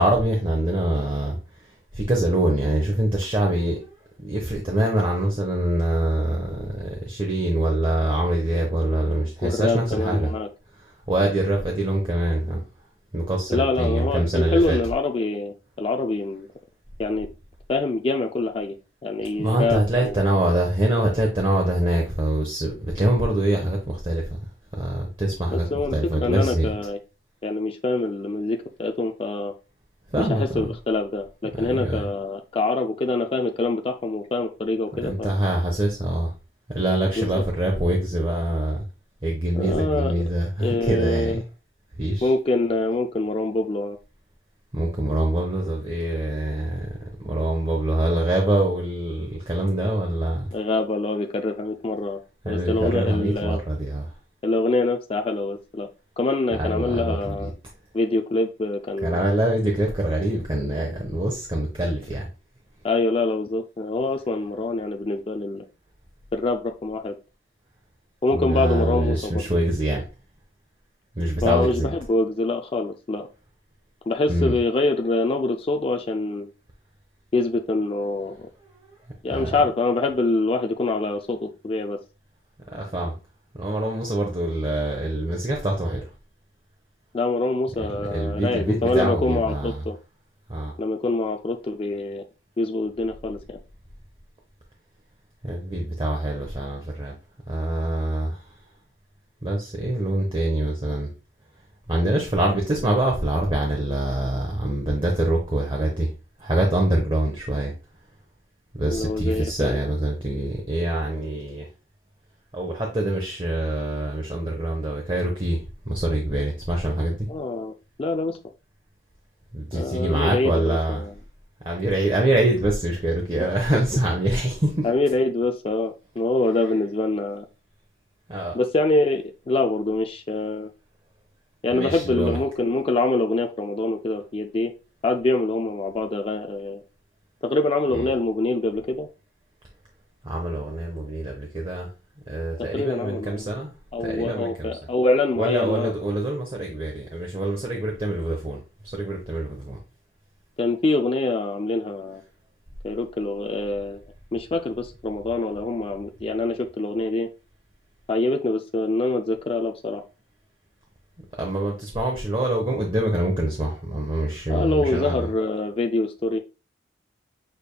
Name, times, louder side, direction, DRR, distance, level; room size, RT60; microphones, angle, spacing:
voice 1, 0.0-10.3 11.1-12.6 13.1-14.8 19.4-24.4 24.7-25.6 25.9-26.7 30.1-30.7 31.6-32.0 35.0-36.3 36.7-38.8 39.2-41.4 42.0-42.3 44.7-47.0 47.2-50.5 52.4-54.1 56.5-57.5 59.0-62.3 68.3-70.0 71.2-71.9 74.3-74.6 79.3-79.6 82.7-83.1 83.6-86.1 88.1-89.8 90.5-90.7 95.4-97.1 97.5-98.5 99.4-101.1 101.9-106.1 106.4-107.7 108.7-111.7 112.5-117.3 119.5-121.0 121.7-124.9 128.3-128.6 131.7-132.4 137.9-138.1 140.2-141.9 142.3-143.7 144.0-144.7 145.4-149.8 161.4-165.3, right 1 dB, 30° right, 1 dB, 0.7 m, -24 dB
voice 2, 9.4-10.5 13.5-16.5 17.0-17.3 17.7-18.7 19.0-20.2 25.5-27.0 27.4-29.5 30.2-35.4 37.2-37.4 39.5-40.2 40.6-41.4 42.2-44.0 50.5-52.2 52.5-53.6 54.4-55.9 56.2-57.5 57.9-59.4 61.8-61.9 62.8-65.6 66.3-67.1 68.2-69.4 71.4-73.3 74.1-76.5 77.3-78.3 79.2-82.0 87.1-90.0 90.8-92.2 92.6-93.6 108.9-109.8 117.3-117.7 118.0-118.4 119.7-121.1 123.4-123.5 124.8-127.5 128.5-130.7 131.6-134.7 135.0-136.8 137.4-139.1 142.6-143.5 143.9-145.9 150.6-152.2 152.8-154.0 154.3-157.3 158.1-160.0 164.5-166.4, left 2 dB, 30° left, 4 dB, 0.3 m, -25 dB
6.5 x 3.5 x 2.2 m, 0.32 s
head